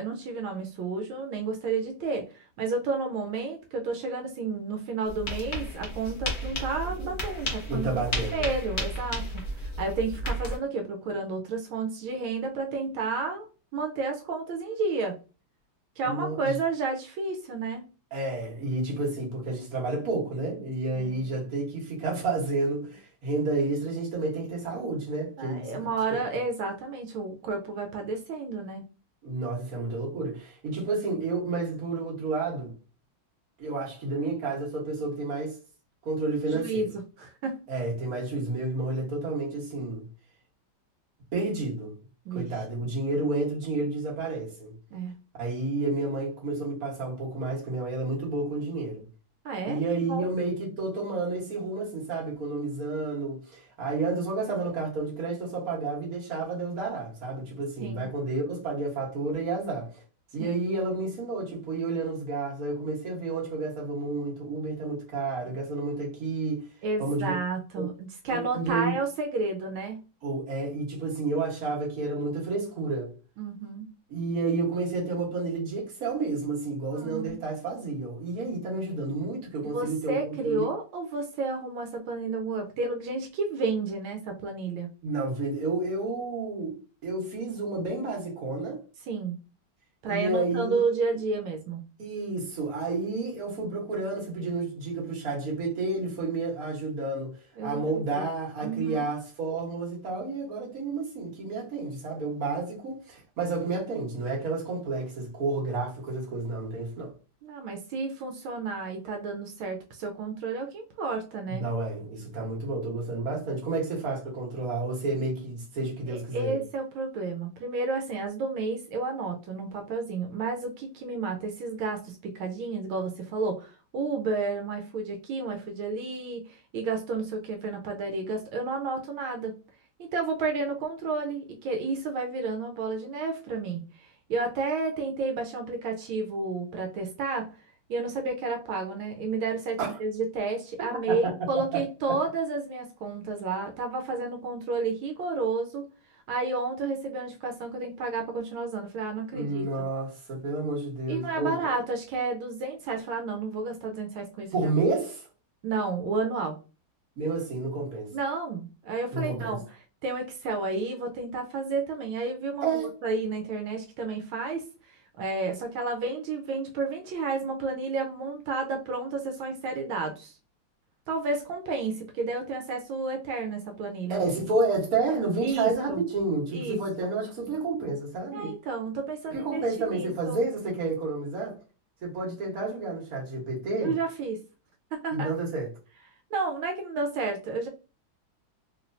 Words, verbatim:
Eu não tive nome sujo, nem gostaria de ter. Mas eu tô no momento que eu tô chegando assim, no final do mês, a conta não tá batendo, tá ficando não tá batendo. Feio, exato. Aí eu tenho que ficar fazendo o quê? Procurando outras fontes de renda para tentar manter as contas em dia. Que é uma Nossa. coisa já difícil, né? É, e tipo assim, porque a gente trabalha pouco, né? E aí já tem que ficar fazendo renda extra, a gente também tem que ter saúde, né? É, uma hora, exatamente, o corpo vai padecendo, né? Nossa, isso é muita loucura. E tipo assim, eu, mas por outro lado, eu acho que da minha casa eu sou a pessoa que tem mais controle financeiro. Juízo. É, tem mais juízo. Meu irmão, ele é totalmente assim, perdido. Ixi. Coitado. O dinheiro entra, o dinheiro desaparece. É. Aí a minha mãe começou a me passar um pouco mais, porque minha mãe ela é muito boa com dinheiro. Ah, é? E aí Bom. eu meio que tô tomando esse rumo assim, sabe? Economizando. Aí antes eu só gastava no cartão de crédito, eu só pagava e deixava Deus dará, sabe? Tipo assim, Sim. vai com Deus, paguei a fatura e azar. Sim. E aí ela me ensinou, tipo, ir olhando os gastos. Aí eu comecei a ver onde que eu gastava muito. O Uber tá muito caro, gastando muito aqui. Exato. De... Diz que anotar e... é o segredo, né? Ou é, e tipo assim, eu achava que era muita frescura. Uhum. E aí eu comecei a ter uma planilha de Excel mesmo, assim, igual os neandertais faziam. E aí tá me ajudando muito, que eu consigo Você ter um... criou ou você arrumou essa planilha em algum lugar? Porque tem gente que vende, né, essa planilha. Não, eu, eu, eu fiz uma bem basicona. Sim. Pra ir anotando o dia a dia mesmo. Isso. Aí eu fui procurando, fui pedindo dica pro chat G P T, ele foi me ajudando eu a moldar, a uhum. criar as fórmulas e tal. E agora tem uma assim, que me atende, sabe? É o básico, mas é o que me atende. Não é aquelas complexas, cor, gráfico, essas coisas. Não, não tem isso não. Não, mas se funcionar e tá dando certo pro seu controle, é o que importa, né? Não, é. Isso tá muito bom, tô gostando bastante. Como é que você faz pra controlar? Ou você meio que seja o que Deus quiser? Esse é o problema. Primeiro, assim, as do mês eu anoto num papelzinho. Mas o que que me mata? Esses gastos picadinhos, igual você falou. Uber, um iFood aqui, um iFood ali. E gastou não sei o que, foi na padaria. Gastou. Eu não anoto nada. Então eu vou perdendo o controle. E que isso vai virando uma bola de neve pra mim. Eu até tentei baixar um aplicativo para testar e eu não sabia que era pago, né? E me deram sete meses de teste, amei, coloquei todas as minhas contas lá, tava fazendo um controle rigoroso. Aí ontem eu recebi a notificação que eu tenho que pagar para continuar usando. Eu falei, ah, não acredito. Nossa, pelo amor de Deus. E não é barato, acho que é duzentos reais. Eu falei, ah, não, não vou gastar duzentos reais com isso. Por mês? Não, o anual. Mesmo assim, não compensa. Não, aí eu falei, não. não. Tem um Excel aí, vou tentar fazer também. Aí eu vi uma moça aí na internet que também faz, é, só que ela vende, vende por vinte reais uma planilha montada, pronta, você só insere dados. Talvez compense, porque daí eu tenho acesso eterno a essa planilha. É, se for eterno, vinte reais é rapidinho. Tipo, isso. Se for eterno, eu acho que super compensa, sabe? É, então, tô pensando em compensa também você fazer, se você quer economizar, você pode tentar jogar no chat G P T. Eu já fiz. E não deu certo. Não, não é que não deu certo. Eu já...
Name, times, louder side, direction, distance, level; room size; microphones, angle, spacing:
voice 1, 0.0-8.0 8.3-13.5 13.7-15.1 16.0-17.8 20.9-21.3 25.4-28.8 36.5-37.6 42.3-42.5 44.9-45.1 49.4-49.8 50.1-50.2 57.8-58.1 60.4-60.6 66.8-70.0 73.4-73.9 76.9-77.4 79.7-84.9 89.1-89.4 90.0-91.8 97.6-98.3 98.6-99.1 107.4-111.7 116.1-129.6 130.0-137.5 137.9-145.8 146.3-149.9 151.1-154.7 155.6-156.6 158.1-159.6 160.0-170.3 171.1-174.3 175.4-176.0 176.5-177.1 178.3-180.5 183.8-184.4 184.9-185.3 186.3-187.7, right 4 dB, 85° right, 1.4 m, -31 dB
sound 1, 5.0-10.6, equal, 55° left, 0.5 m, -33 dB
voice 2, 7.7-8.5 16.0-16.6 18.1-25.8 26.1-26.2 29.2-32.7 33.6-35.6 36.0-36.8 37.7-40.1 41.3-41.9 42.3-44.7 45.3-49.0 49.6-59.9 60.3-66.6 67.0-67.3 67.7-67.9 68.3-68.9 70.2-73.2 74.1-80.7 85.0-88.8 90.1-91.1 92.0-97.4 97.6-107.1 111.5-116.6 139.8-140.0 141.2-141.3 141.7-141.8 149.3-151.7 154.5-155.3 157.2-158.1 159.1-159.6 162.6-162.9 174.1-178.5 179.3-181.6 182.0-184.0 185.1-185.7, right 3 dB, 50° right, 1.5 m, -30 dB
3.1 x 3.0 x 2.6 m
omnidirectional pair, 2.2 m